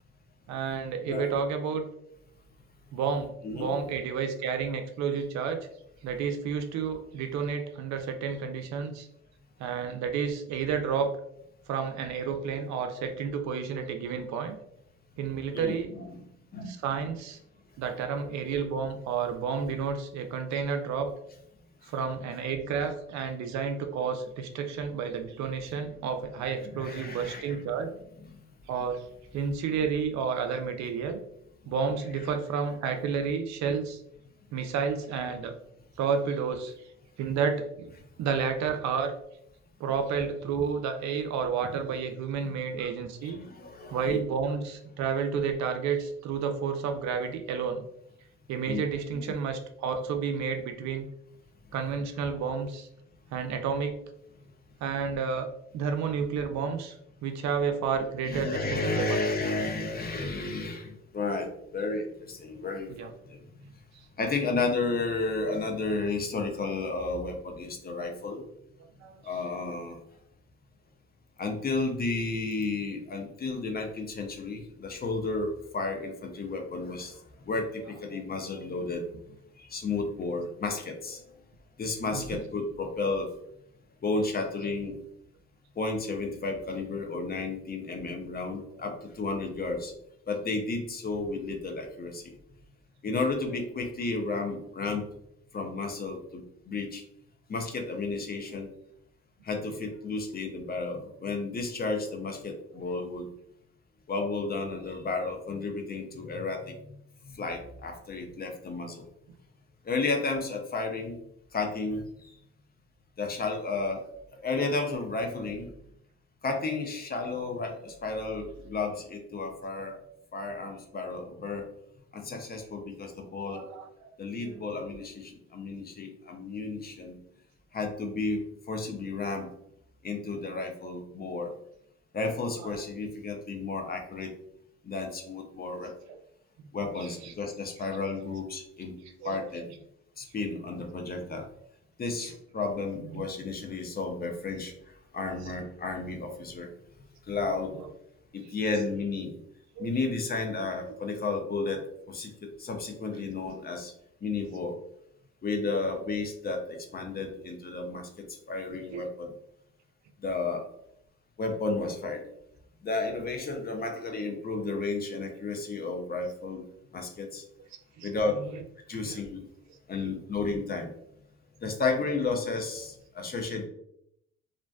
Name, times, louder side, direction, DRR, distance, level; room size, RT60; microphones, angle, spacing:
voice 1, 0.5-1.8 2.9-5.6 6.0-9.1 9.6-11.1 11.7-14.6 15.2-15.9 16.7-17.4 17.8-21.1 21.9-27.9 28.7-29.1 29.3-31.2 31.7-34.0 34.5-35.5 36.0-36.7 37.2-37.9 38.2-39.1 39.8-43.4 43.9-47.8 48.5-51.1 51.7-52.9 53.3-54.0 54.8-55.5 55.7-57.0 57.2-58.6 59.0-59.2 62.9-63.1 69.0-69.2 78.1-78.2 82.1-82.4 123.5-124.1 124.4-125.0 132.7-132.8 137.0-137.3 139.2-139.4 142.2-142.3 147.7-147.9 149.8-149.9 158.9-159.0 168.0-168.1 168.4-168.6 169.0-169.2 170.1-170.2 173.4-173.5, right 6 dB, 65° right, 6 dB, 0.4 m, -31 dB
voice 2, 15.5-16.2 16.5-16.7 21.8-21.9 26.6-27.6 28.3-28.4 42.4-42.5 43.2-44.3 48.7-48.8 49.3-49.4 58.2-63.4 64.2-68.4 69.2-70.0 71.4-79.1 79.6-81.4 81.8-83.3 84.0-85.0 85.8-89.9 90.3-92.3 93.0-95.1 95.5-97.0 97.5-98.7 99.4-103.3 104.1-106.8 107.2-109.1 109.8-111.2 111.5-112.3 113.2-114.0 114.3-115.7 116.4-120.0 120.3-121.7 122.1-123.6 124.2-127.2 127.7-129.5 130.0-131.5 132.1-134.3 134.8-136.0 136.7-139.0 139.2-139.7 140.2-141.5 142.0-146.7 147.2-147.8 148.3-149.4 149.8-153.9 154.2-154.8 155.4-158.1 158.5-159.3 160.2-160.7 161.4-162.2 162.8-166.6 166.9-167.4 168.0-168.4 168.9-169.4 169.9-170.9 171.6-173.7, left 3 dB, 30° left, 3 dB, 0.6 m, -32 dB
2.4 x 2.2 x 2.3 m, 0.74 s
supercardioid pair, 65°, 30 cm